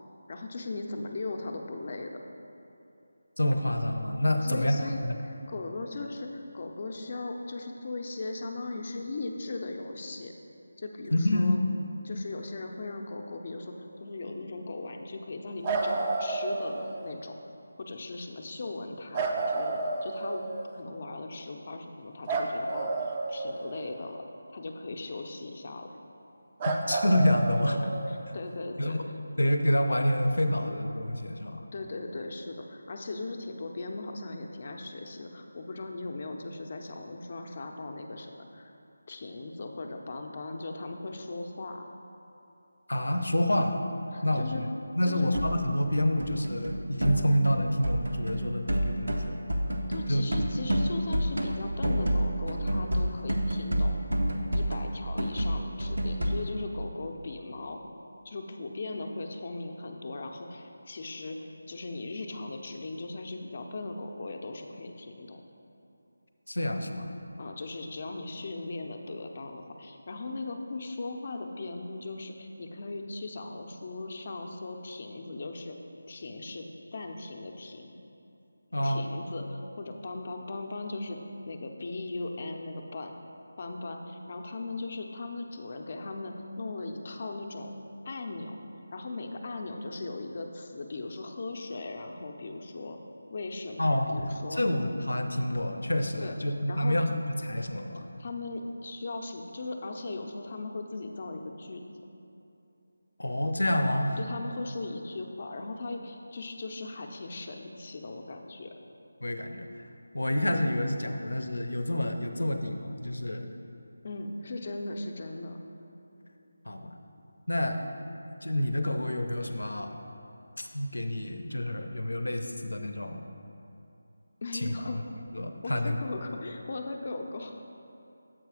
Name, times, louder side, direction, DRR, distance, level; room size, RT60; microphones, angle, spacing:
voice 1, 0.3-2.2 4.4-5.0 5.2-10.3 10.8-11.6 12.0-17.3 17.8-20.4 20.7-24.2 24.5-25.9 27.8-29.0 31.7-38.7 39.1-41.8 44.1-44.6 45.0-45.3 49.9-54.0 54.5-57.8 58.2-65.4 67.4-75.8 76.1-77.9 78.8-81.2 81.5-83.2 83.6-87.8 88.0-88.6 88.9-93.0 93.3-94.6 96.2-96.4 96.7-97.0 98.2-101.8 104.2-108.7 114.0-115.6 124.4-125.0 125.6-127.7, left 2 dB, 40° left, 3 dB, 0.6 m, -38 dB
voice 2, 3.4-5.1 11.1-11.7 26.9-27.9 28.8-29.1 29.4-31.7 42.9-43.8 44.2-44.7 44.9-49.4 50.1-50.3 66.5-67.1 78.7-79.1 93.8-98.1 103.2-104.2 109.2-109.7 110.1-113.5 116.7-117.0 117.5-117.8 118.4-119.9 120.6-123.2 124.5-124.7 125.3-126.0, left 1 dB, 90° left, 6 dB, 0.6 m, -28 dB
sound 1, 15.6-17.1 19.1-20.8 22.3-24.2 26.6-28.3 30.4-30.5, right 3 dB, 20° right, 0.4 m, -31 dB
sound 2, 45.3-45.8 46.2-56.4, right 1 dB, 85° right, 0.8 m, -29 dB
7.6 x 4.8 x 4.8 m, 2.8 s
figure-of-eight pair, 165°, 0 cm